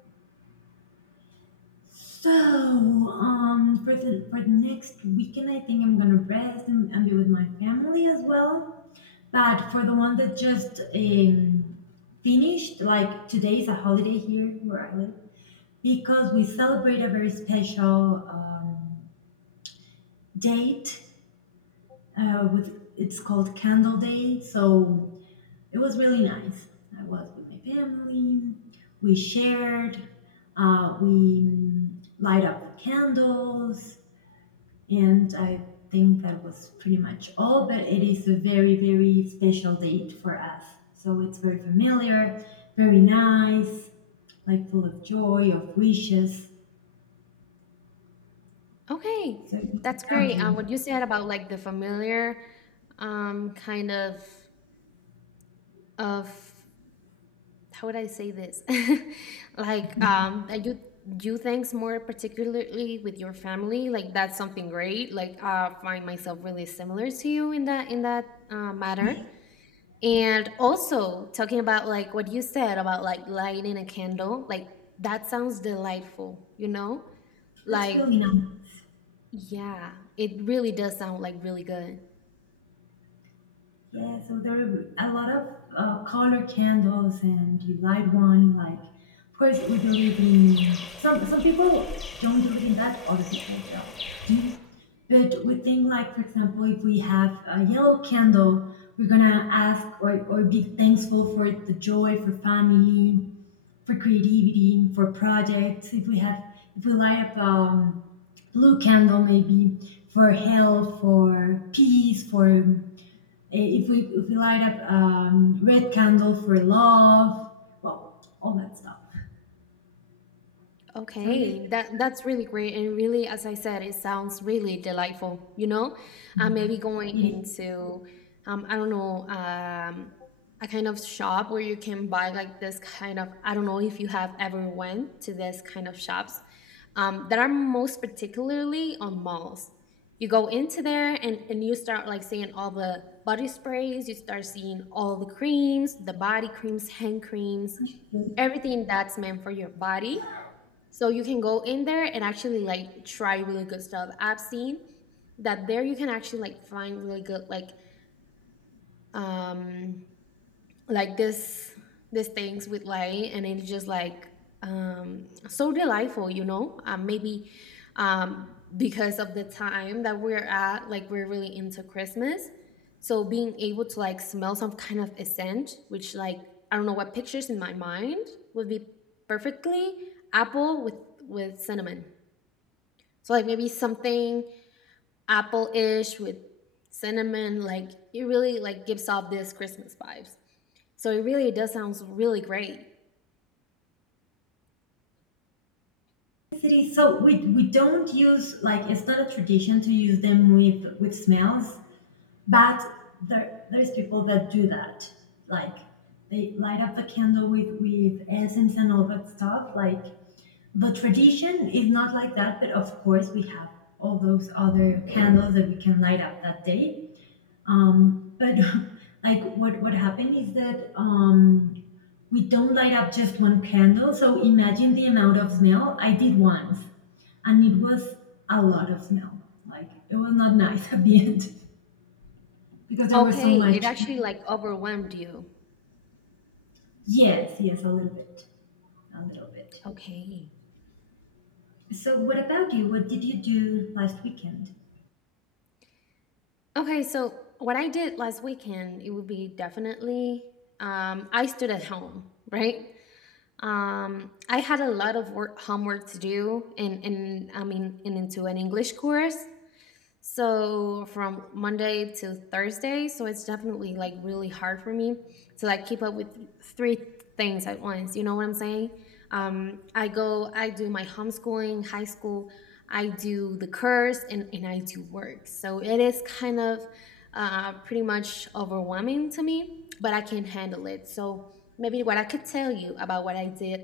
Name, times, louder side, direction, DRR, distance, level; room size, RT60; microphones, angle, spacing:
voice 1, 1.9-8.7 9.0-11.7 12.2-15.2 15.8-19.0 20.4-21.0 22.2-25.1 25.7-26.5 26.9-28.5 29.0-30.0 30.6-33.8 34.9-35.7 35.9-40.6 41.0-42.4 42.8-43.7 44.5-46.4 49.5-49.7 50.1-50.6 60.0-60.1 69.0-69.1 77.7-78.4 83.9-88.8 89.4-91.9 92.2-93.9 94.3-94.6 95.1-98.6 99.0-103.2 103.9-106.4 106.8-108.0 108.5-112.9 113.5-117.4 117.8-118.0 118.4-119.2 121.2-121.5 126.4-126.7 127.1-127.3 147.8-148.3 150.2-150.5 196.5-201.7 202.5-202.9 203.2-205.1 205.5-205.7 206.3-210.0 210.7-213.7 214.0-217.0 217.7-218.1 218.4-218.9 219.2-221.8 222.3-226.8 227.4-228.1 228.5-229.4 229.7-231.5 232.9-233.9 237.1-238.2 239.1-239.6 241.9-244.7, left 6 dB, 85° left, 10 dB, 1.0 m, -22 dB
voice 2, 48.9-49.4 49.8-52.4 53.0-54.3 56.0-56.4 57.7-60.8 61.0-69.2 70.0-74.6 75.0-77.0 77.7-78.0 79.3-82.0 94.2-94.3 120.9-128.0 128.4-130.1 130.6-136.3 136.5-139.6 140.2-143.0 143.3-147.7 148.4-150.2 151.0-154.8 155.4-157.6 159.1-160.0 160.9-161.7 162.1-164.1 164.6-172.4 173.0-176.4 176.7-178.8 179.3-179.9 180.3-180.9 181.2-182.0 183.2-184.4 185.3-186.4 187.0-187.9 188.1-189.7 190.0-190.3 191.0-192.8 233.1-235.4 239.8-240.5 246.7-247.3 247.6-250.4 250.8-252.2 252.5-252.9 253.2-253.3 253.6-259.4 260.4-265.2 265.6-266.5 266.8-267.0 267.4-268.9 269.3-279.7 280.0-281.4 281.8-283.8, left 7 dB, 55° left, 11 dB, 1.4 m, -29 dB
sound 1, 89.5-94.6, left 4 dB, 25° left, 7.2 m, -40 dB
28.5 x 17.5 x 7.8 m, 0.97 s
figure-of-eight pair, 65°, 0 cm